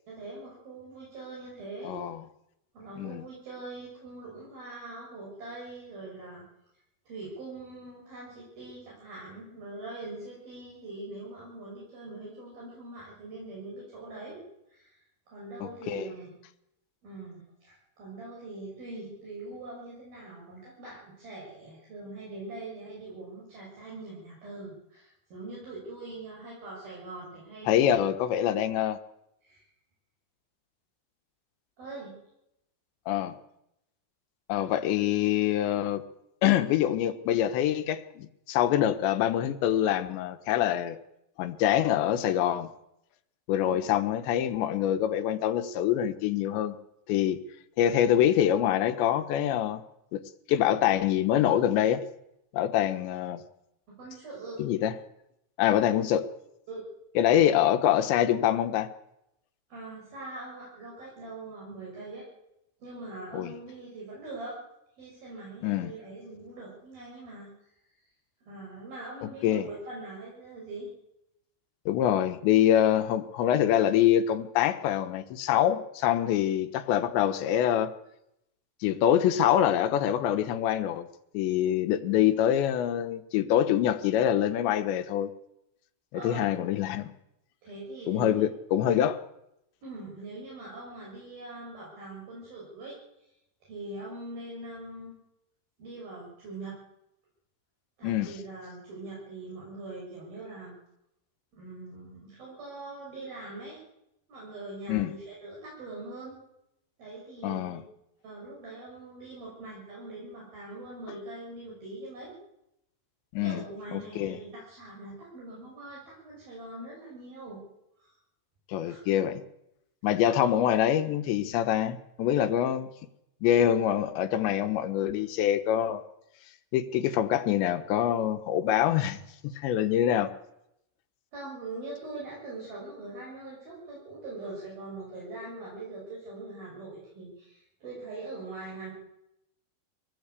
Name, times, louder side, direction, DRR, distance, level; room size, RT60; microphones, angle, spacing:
voice 1, 0.1-2.0 2.7-6.5 7.1-14.4 14.7-16.3 17.0-27.9 29.4-29.7 31.8-32.1 43.6-43.8 54.0-54.6 55.8-55.9 56.7-56.8 57.3-57.4 59.7-62.3 62.8-64.6 65.0-67.5 68.5-70.9 86.1-86.5 87.6-88.5 89.8-93.0 93.6-95.1 95.8-96.8 98.0-100.8 101.5-103.8 104.3-106.4 107.0-107.8 108.2-112.3 113.4-117.6 118.0-118.2 118.8-119.0 120.3-120.4 131.3-138.9, right 2 dB, 55° right, -4 dB, 9.1 m, -42 dB
voice 2, 1.8-2.2 3.0-3.2 15.6-16.1 27.7-29.0 33.1-33.4 34.5-36.0 36.4-41.0 41.4-42.7 43.5-46.8 47.1-47.4 47.8-49.8 50.1-50.2 50.5-52.0 52.5-53.4 54.6-54.9 55.6-56.2 57.2-58.9 63.3-63.5 65.6-65.9 69.4-69.7 71.9-77.9 78.8-81.1 81.3-85.3 86.1-87.1 88.1-89.2 98.0-98.3 104.9-105.1 107.4-107.8 113.3-113.6 113.9-114.4 118.7-119.4 120.0-122.9 123.4-126.0 126.7-130.3, left 11 dB, 80° left, 11 dB, 3.3 m, -25 dB
25.0 x 19.0 x 8.3 m, 0.84 s
omnidirectional pair, 5.2 m